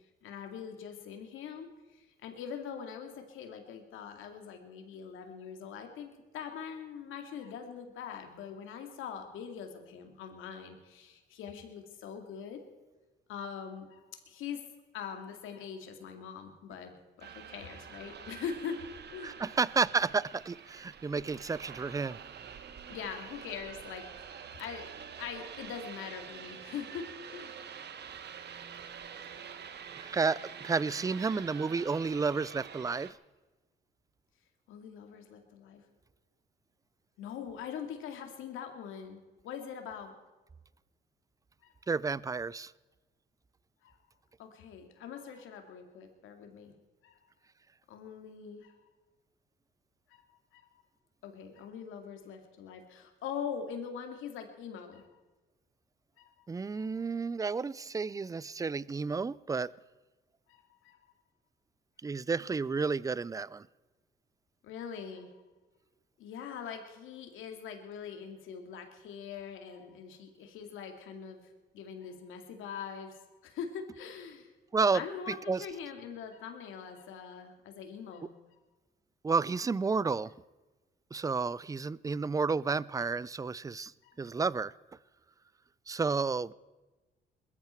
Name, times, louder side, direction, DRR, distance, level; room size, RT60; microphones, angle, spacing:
voice 1, 0.2-12.6 13.3-14.6 14.9-18.9 19.1-19.4 22.9-24.1 24.5-24.9 25.2-27.5 34.7-35.8 37.2-40.1 41.6-41.7 43.8-44.0 44.4-46.7 47.0-47.3 47.9-48.7 50.1-50.3 50.5-50.7 51.2-55.0 56.2-56.3 56.7-56.9 60.5-61.0 64.6-65.3 66.2-71.4 71.7-74.5 74.9-78.3 84.0-84.1, left 7 dB, 85° left, 5 dB, 2.4 m, -43 dB
sound 1, 17.2-33.1, right 7 dB, 60° right, 1.2 m, -47 dB
voice 2, 19.2-22.2 30.0-33.2 41.9-42.7 56.5-59.7 62.0-63.7 74.7-75.0 75.3-75.7 79.2-80.3 81.1-83.9 84.2-84.7 85.9-86.5, right 4 dB, 15° right, 22 dB, 0.4 m, -31 dB
21.5 x 13.5 x 4.5 m, 1.2 s
cardioid pair, 90°, 20 cm